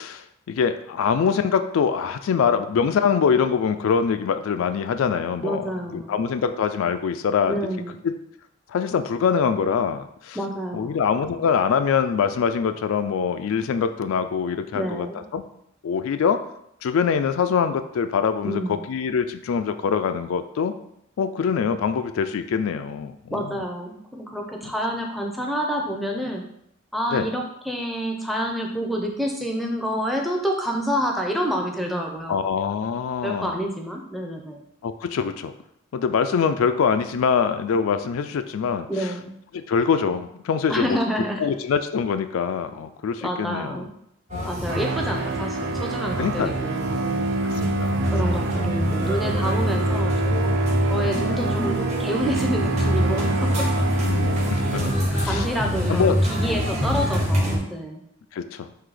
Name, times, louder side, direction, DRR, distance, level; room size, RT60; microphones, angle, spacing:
voice 1, 0.0-7.6 8.0-8.1 8.7-10.4 10.7-15.4 15.8-16.4 16.8-20.7 21.2-23.6 27.1-27.3 32.3-33.6 34.8-35.5 35.9-39.1 39.5-41.0 41.4-43.9 44.3-44.5 46.2-46.6 47.4-48.1 50.8-51.0 54.0-54.8 55.1-55.5 55.9-56.2 58.3-58.7, left 6 dB, 85° left, 9 dB, 0.3 m, -24 dB
voice 2, 5.4-6.2 7.5-8.0 10.3-11.0 14.7-15.2 18.4-18.8 23.3-26.4 26.9-32.4 33.2-34.7 38.9-39.3 40.7-41.4 43.2-43.9 44.4-47.3 48.1-50.6 50.9-53.5 55.3-58.0, equal, ahead, 1 dB, 0.5 m, -28 dB
sound 1, 44.3-57.6, equal, 35° right, 1.0 m, -25 dB
sound 2, 44.6-55.4, right 3 dB, 60° right, 0.4 m, -28 dB
3.9 x 2.7 x 4.8 m, 0.75 s
head